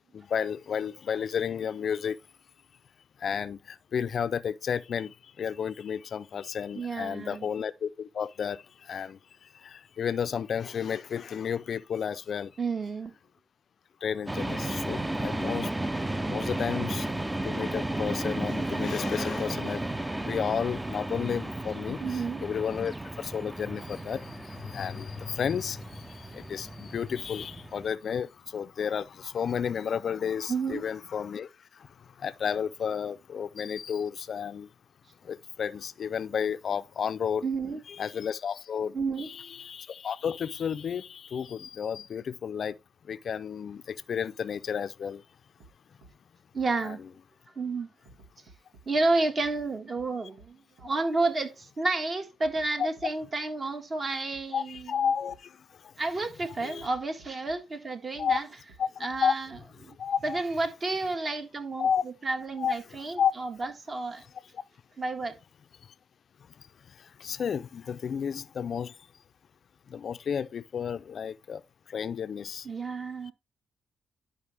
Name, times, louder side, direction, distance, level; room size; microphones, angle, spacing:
voice 1, 0.1-2.2 3.2-12.5 14.0-15.8 16.3-34.7 35.2-37.5 37.9-42.8 43.0-45.2 46.8-47.0 52.8-53.1 54.5-55.9 56.6-56.9 58.2-58.4 58.8-59.3 60.0-60.4 61.8-62.0 62.6-62.7 63.2-63.5 65.8-65.9 66.6-69.0 69.9-71.6 71.9-72.7, left 7 dB, 55° left, 0.4 m, -32 dB
voice 2, 6.7-7.5 12.6-13.1 22.0-22.4 30.5-30.8 37.4-37.8 38.9-39.3 46.5-47.0 47.5-47.9 48.8-54.9 56.0-58.5 59.0-59.6 59.8-60.0 60.2-64.2 65.0-65.4 72.6-73.3, right 3 dB, 35° right, 1.7 m, -31 dB
sound 1, 14.2-27.9, right 1 dB, 10° right, 0.6 m, -34 dB
sound 2, 45.6-45.7 46.0-46.1 46.6-46.7 48.1-48.8 49.4-49.7 50.0-50.1 50.4-50.5 50.8-50.9 52.4-52.7 53.0-53.1 54.3-54.4 54.7-54.8 55.3-55.4 56.8-57.6 58.1-58.4 58.7-58.8 59.1-59.2 59.5-59.6, right 3 dB, 85° right, 2.0 m, -53 dB
11.5 x 5.4 x 3.4 m
cardioid pair, 100°, 0 cm